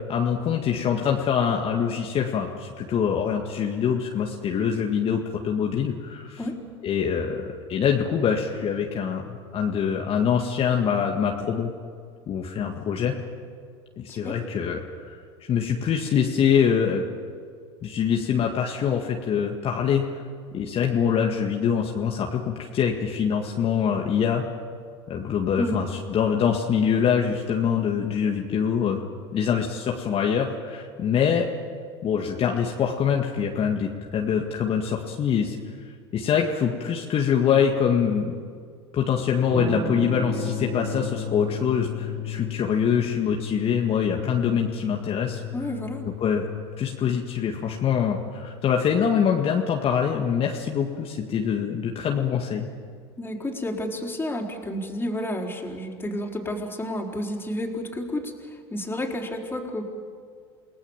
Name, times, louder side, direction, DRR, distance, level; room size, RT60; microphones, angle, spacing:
voice 1, 0.1-6.4 6.8-11.7 12.3-13.2 14.0-15.2 15.5-17.1 17.8-20.2 20.5-24.5 25.1-29.0 29.3-31.5 32.0-35.6 36.1-38.4 38.9-45.4 46.2-46.5 46.8-52.7, left 7 dB, 40° left, 1 dB, 2.1 m, -24 dB
Electric guitar / Strum, 39.5-49.3, left 4 dB, 65° right, 7.7 m, -34 dB
voice 2, 45.5-46.1 53.2-59.8, left 1 dB, 15° left, 1 dB, 4.4 m, -31 dB
29.0 x 19.0 x 7.4 m, 2.1 s
hypercardioid pair, 85°, 15 cm